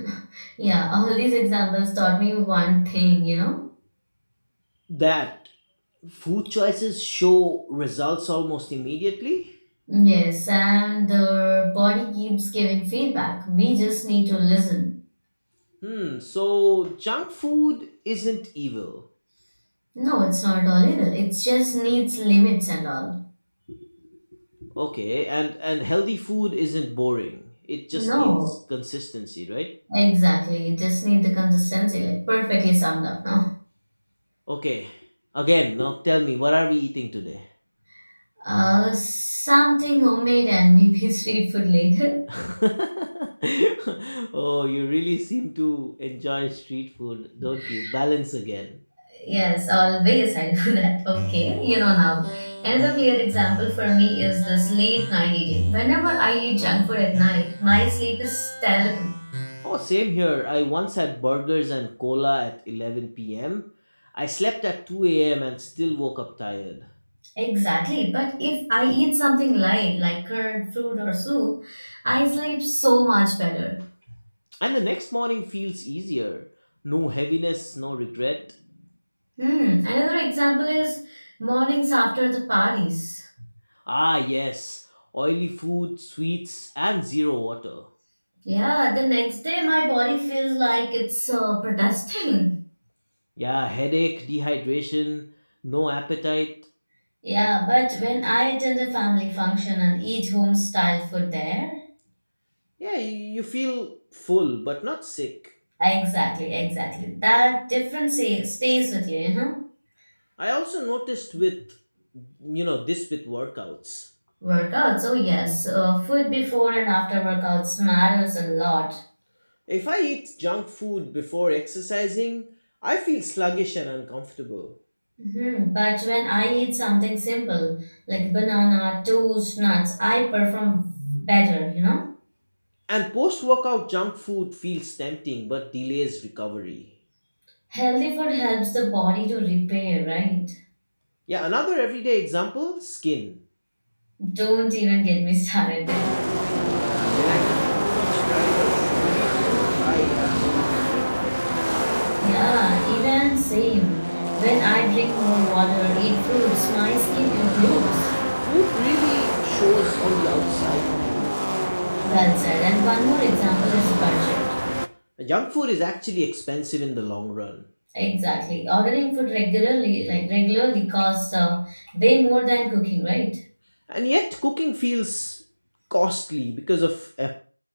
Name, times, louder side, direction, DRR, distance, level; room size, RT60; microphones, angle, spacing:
voice 1, 0.0-3.6 9.9-14.9 19.9-23.2 27.9-28.5 29.9-33.5 37.9-38.0 38.4-42.2 47.4-48.0 49.2-59.1 67.4-73.8 79.4-83.3 88.4-92.6 97.2-101.8 105.8-109.6 114.4-119.0 125.2-132.1 137.7-140.5 144.2-146.2 152.2-158.1 162.0-164.6 167.9-173.4, equal, 10° right, -13 dB, 1.6 m, -21 dB
voice 2, 4.9-5.3 6.0-9.6 15.8-19.0 23.7-23.8 24.6-27.4 27.7-28.3 28.7-29.7 34.5-35.1 35.3-37.5 42.3-48.8 59.6-63.6 64.1-66.9 74.6-76.4 76.8-78.4 83.9-84.8 85.1-87.8 93.4-95.2 95.6-96.5 102.8-105.3 110.4-111.6 112.1-114.1 119.7-122.4 122.8-124.7 132.9-136.8 141.3-143.3 147.0-151.4 158.3-161.4 165.2-167.6 173.9-175.4 175.9-177.3, left 1 dB, 35° left, 4 dB, 0.7 m, -25 dB
sound 1, 51.1-59.9, equal, 55° right, 2.2 m, -31 dB
sound 2, 145.9-164.9, equal, 85° right, 0.6 m, -24 dB
8.3 x 5.4 x 5.0 m, 0.39 s
figure-of-eight pair, 180°, 0 cm